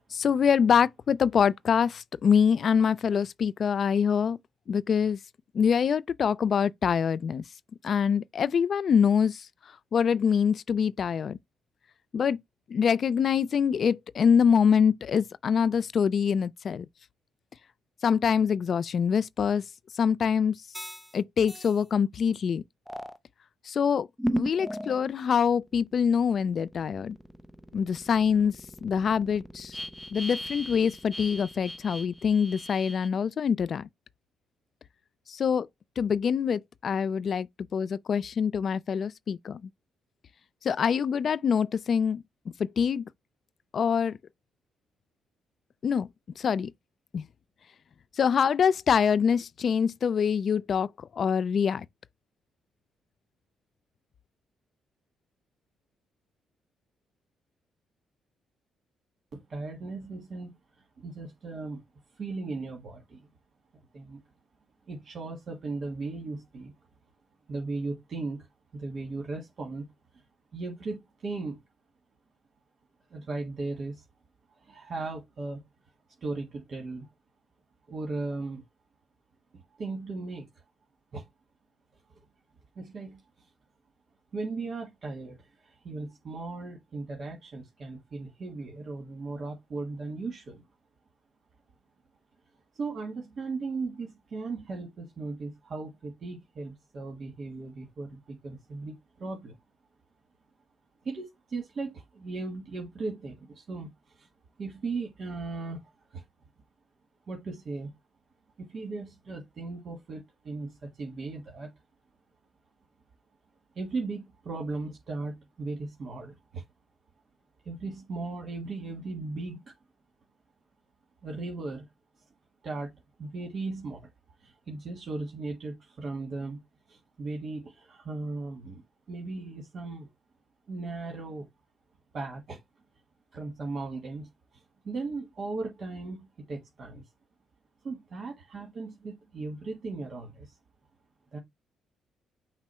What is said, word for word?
So we are back with the podcast. Me and my fellow speaker are here because we are here to talk about tiredness. And everyone knows what it means to be tired. But recognizing it in the moment is another story in itself. Sometimes exhaustion whispers, sometimes it takes over completely. So we'll explore how people know when they're tired, the signs, the habits, the different ways fatigue affects how we think, decide, and also interact. So, to begin with, I would like to pose a question to my fellow speaker. So, are you good at noticing fatigue or no? Sorry. So, how does tiredness change the way you talk or react? Tiredness isn't just a feeling in your body. I think it shows up in the way you speak, the way you think, the way you respond. Everything right there is have a story to tell or a thing to make. It's like when we are tired, even small interactions can feel heavier or more awkward than usual. So, understanding this can help us notice how fatigue helps our behavior before it becomes a big problem. It is just like ev- everything. So, if we, uh, what to say, if we just uh, think of it in such a way that every big problem start very small, every small, every every big river start very small. It just originated from the very um, maybe some narrow path from some mountains. Then over time it expands. So that happens with everything around us. That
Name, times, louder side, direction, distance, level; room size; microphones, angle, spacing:
voice 1, 0.1-4.4 4.7-5.2 5.5-7.4 7.8-9.5 9.9-11.4 12.1-12.4 12.7-16.9 18.0-19.6 20.0-20.6 21.1-22.6 23.7-27.2 27.7-28.5 28.8-29.8 30.1-33.9 35.3-35.7 36.0-39.6 40.6-42.2 42.6-43.1 43.7-44.2 45.8-46.1 46.4-46.7 47.1-47.2 48.2-51.9, left 7 dB, 50° left, 0.3 m, -25 dB
sound 1, 20.7-21.1 21.5-21.8 22.9-23.2 24.2-25.0 25.5-33.1, equal, ahead, 0.6 m, -36 dB
voice 2, 59.3-60.5 61.0-61.8 62.2-63.3 63.9-64.2 64.9-66.7 67.5-68.5 68.7-69.8 70.5-71.6 73.1-74.0 74.6-75.6 76.2-77.1 77.9-78.6 79.8-80.5 81.1-81.2 82.7-83.2 84.3-90.6 92.7-99.6 101.0-104.3 104.6-105.8 106.1-106.2 107.3-107.9 108.6-111.7 113.7-116.6 117.6-119.7 121.2-121.8 122.6-122.9 123.2-124.1 124.4-126.6 126.9-130.1 130.7-131.5 132.1-132.6 133.3-134.3 134.8-136.2 136.5-137.0 137.8-140.6 141.3-141.4, right 3 dB, 50° right, 1.6 m, -37 dB
6.0 x 2.0 x 4.3 m
cardioid pair, 90°, 0 cm